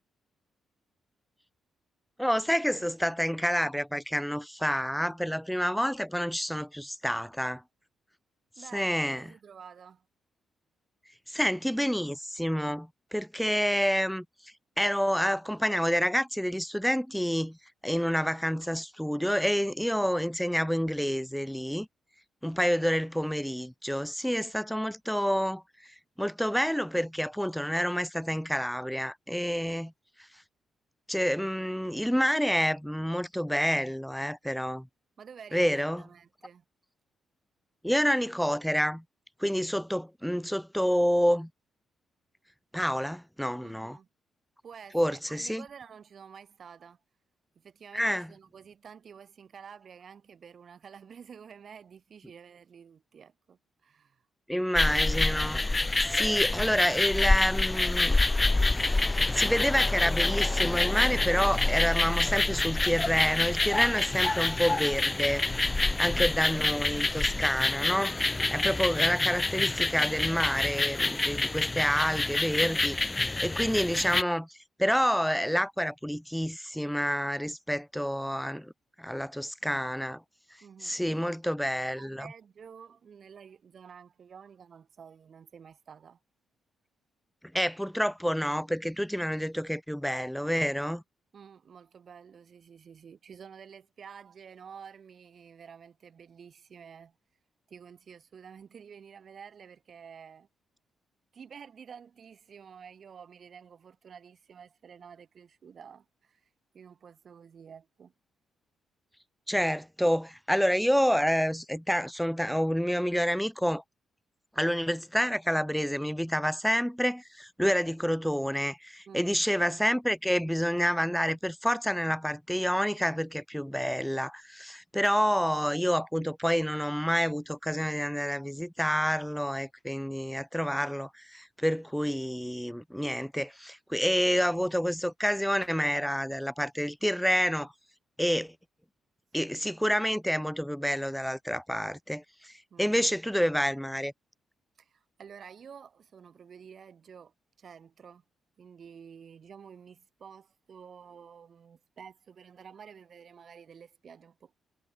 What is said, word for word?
Oh, sai che sono stata in Calabria qualche anno fa per la prima volta e poi non ci sono più stata. Bene, come ti Sì. sei trovata? Senti benissimo, perché mm, ero, accompagnavo dei ragazzi e degli studenti in una vacanza studio e io insegnavo inglese lì, un paio d'ore il pomeriggio. Sì, è stato molto, molto bello perché appunto non ero mai stata in Calabria e cioè, mm, il mare è molto bello, eh, però, Ma dove eri vero? esattamente? Io ero a Nicotera, quindi sotto, mm, sotto Paola? No, no, No, può essere. A forse sì. Nicotera non ci sono mai stata. Effettivamente ci Eh, sono così tanti posti in Calabria che anche per una calabrese come me è difficile vederli tutti, ecco. immagino. Sì, allora il, ehm, si vedeva che era bellissimo il mare, però eravamo sempre sul Tirreno. Il Tirreno è sempre un po' verde, anche da noi in Toscana, no? È proprio la caratteristica del mare, di, di queste alghe verdi. E quindi diciamo, però eh, l'acqua era pulitissima rispetto a- alla Toscana. Mhm. Sì, molto A bello. Reggio, nella i- zona anche ionica, non sei, non sei mai stata. Eh, purtroppo no, perché tutti mi hanno detto che è più bello, vero? Mm, molto bello, sì, sì, sì, sì. Ci sono delle spiagge enormi, veramente bellissime. Ti consiglio assolutamente di venire a vederle perché ti perdi tantissimo e io mi ritengo fortunatissima di essere nata e cresciuta in un posto così, ecco. Certo, allora io eh, s- e ta- son ta- ho il mio migliore amico all'università era calabrese, mi invitava sempre, lui era di Crotone e Mm. diceva sempre che bisognava andare per forza nella parte ionica perché è più bella. Però io appunto poi non ho mai avuto occasione di andare a visitarlo e quindi a trovarlo, per cui niente. Qui- E ho avuto questa occasione, ma era dalla parte del Tirreno e, e sicuramente è molto più bello dall'altra parte. E Mm. invece tu dove vai al mare? Allora, io sono proprio di Reggio Centro, quindi diciamo che mi sposto mm, spesso per andare a mare per vedere magari delle spiagge un po'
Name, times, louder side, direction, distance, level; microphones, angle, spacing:
voice 1, 2.2-7.6 8.7-9.3 11.3-14.3 14.8-17.6 17.8-21.9 22.4-25.6 26.2-29.9 31.1-34.9 35.5-36.0 37.8-39.0 39.4-41.5 42.7-44.0 44.9-45.6 47.9-48.3 54.5-55.6 56.0-58.2 58.8-59.0 59.3-65.5 66.0-73.0 73.4-78.7 79.0-80.2 80.8-82.3 87.5-91.0 109.5-113.8 114.6-137.7 138.2-138.5 139.3-144.1, equal, ahead, 2.0 m, -28 dB
voice 2, 8.6-10.1 35.2-36.6 43.6-44.1 44.6-47.0 47.6-54.2 65.8-66.2 80.6-81.4 82.0-86.2 91.3-97.2 97.7-100.5 101.3-106.5 106.7-108.1 119.1-119.4 142.7-143.1 144.8-148.2 148.6-154.6, right 7 dB, 50° right, 5.8 m, -50 dB
sound 1, 54.8-74.2, left 2 dB, 20° left, 0.6 m, -27 dB
cardioid pair, 105°, 0 cm